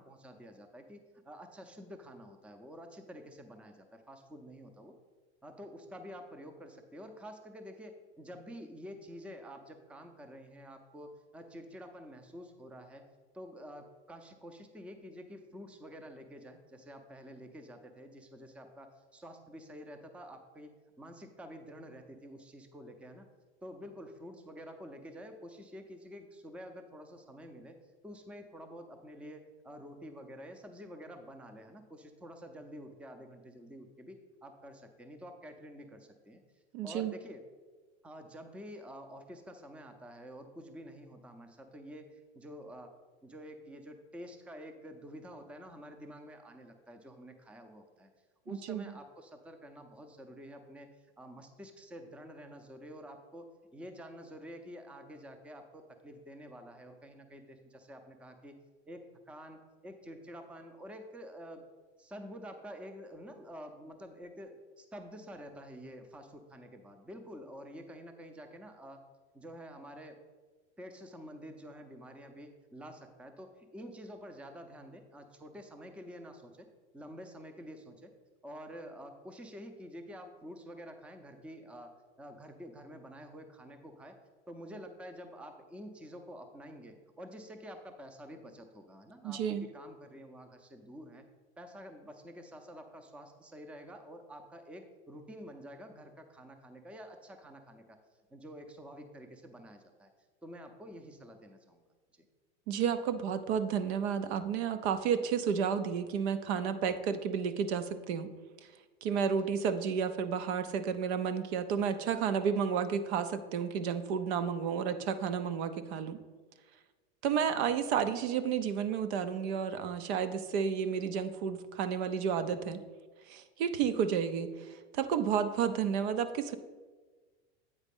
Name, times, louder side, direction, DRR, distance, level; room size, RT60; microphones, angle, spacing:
voice 1, 0.0-4.9 5.4-13.0 13.3-23.3 23.6-27.8 28.0-37.4 38.0-43.0 43.2-48.1 48.5-58.6 58.9-61.7 62.0-69.1 69.3-70.2 70.8-76.7 76.9-78.1 78.4-84.2 84.5-91.2 91.6-98.0 98.3-100.1 100.4-101.8 102.1-102.3 109.4-109.5, equal, 5° right, 6 dB, 0.5 m, -49 dB
voice 2, 36.7-37.1 48.7-48.8 89.2-89.7 102.7-108.3 109.0-116.2 117.2-122.8 123.3-126.5, right 7 dB, 70° right, 10 dB, 0.7 m, -31 dB
8.5 x 4.0 x 5.3 m, 1.3 s
hypercardioid pair, 115°, 34 cm